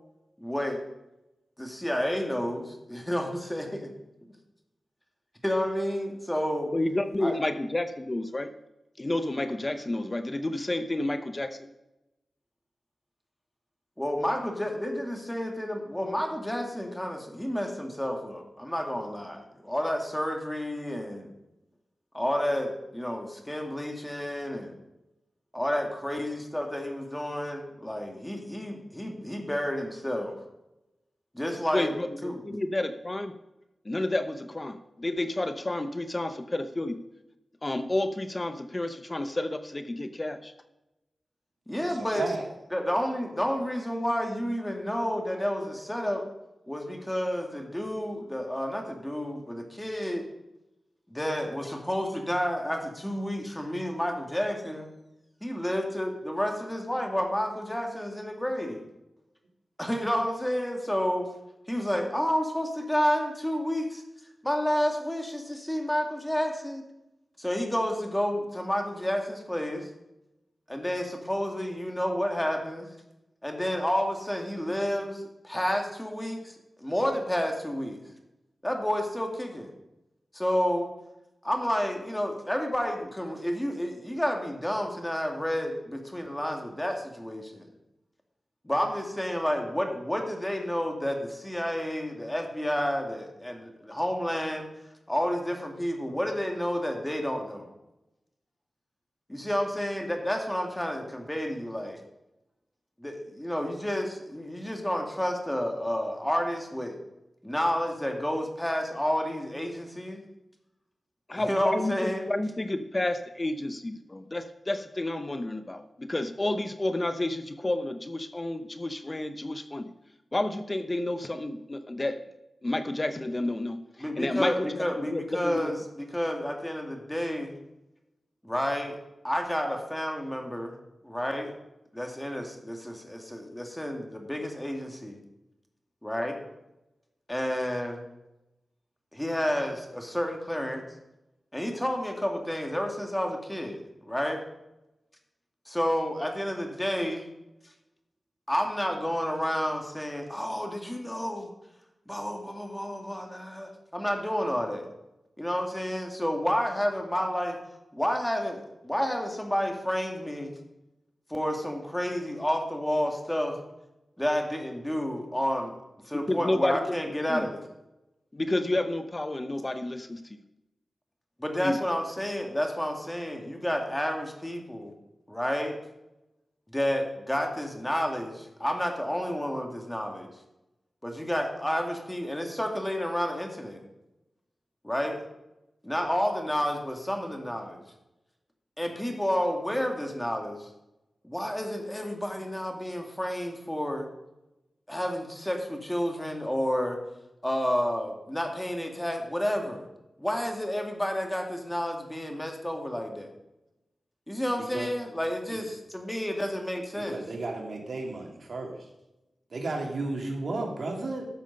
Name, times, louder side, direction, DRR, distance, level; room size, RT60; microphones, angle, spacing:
voice 1, 0.4-0.8 1.6-3.9 5.4-6.7 7.2-7.4 14.0-21.3 22.1-24.7 25.5-30.4 31.3-31.9 32.2-32.6 41.7-42.3 42.7-46.3 46.7-50.3 51.1-54.9 55.4-58.9 59.8-61.3 61.7-64.0 64.4-66.8 67.4-69.9 70.7-72.9 73.4-78.0 78.6-79.7 80.3-80.9 81.4-87.7 88.6-94.7 95.1-97.7 99.3-102.0 103.0-107.0 107.4-110.2 111.5-112.3 124.0-127.5 128.4-129.0 129.2-130.8 131.0-131.5 131.9-135.2 136.0-136.4 137.3-138.0 139.1-140.8 141.5-144.4 145.7-147.3 148.5-151.5 152.1-154.9 155.4-157.6 157.9-160.5 161.3-163.6 164.2-165.7 166.1-167.6 171.4-174.9 175.3-175.8 176.7-180.3 181.0-183.8 184.8-185.2 185.8-187.8 188.8-190.7 191.2-194.1 194.9-197.0 197.4-199.9 200.2-203.3 204.3-207.2, equal, 10° left, 3 dB, 2.3 m, -30 dB
voice 2, 6.7-8.5 9.0-11.7 31.7-33.4 33.8-37.0 37.6-40.5 111.3-119.9 120.3-122.2 122.6-125.7 166.1-166.9 167.3-167.5 168.3-170.4 171.6-171.8, left 1 dB, 30° left, 9 dB, 0.8 m, -30 dB
voice 3, 41.8-42.4 204.7-204.9 205.5-205.6 207.0-208.9 209.5-211.3, right 2 dB, 75° right, 0 dB, 2.9 m, -33 dB
12.5 x 7.4 x 5.3 m, 0.94 s
wide cardioid pair, 75°, 0 cm